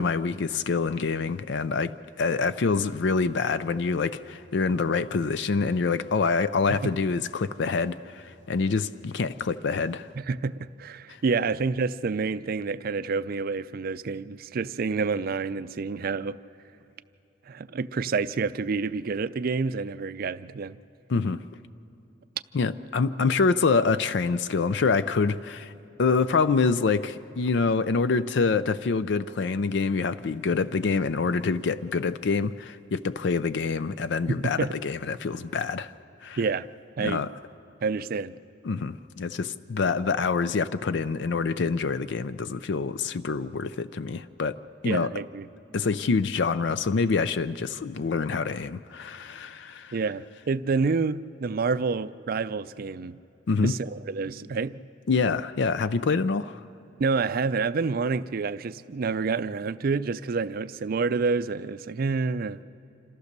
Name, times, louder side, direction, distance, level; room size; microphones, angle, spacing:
voice 1, 0.0-1.9 2.2-10.1 21.1-21.4 22.5-25.7 26.0-35.9 36.2-36.4 37.0-37.3 38.6-44.6 44.8-45.1 45.7-49.9 53.5-53.7 55.1-56.6, left 4 dB, 65° left, 0.5 m, -26 dB
voice 2, 10.2-16.4 17.5-20.8 34.3-34.7 36.4-36.7 37.0-37.3 37.8-38.4 44.8-45.5 49.9-53.2 53.6-54.8 57.0-62.6, right 4 dB, 50° right, 0.4 m, -28 dB
27.0 x 14.5 x 6.7 m
head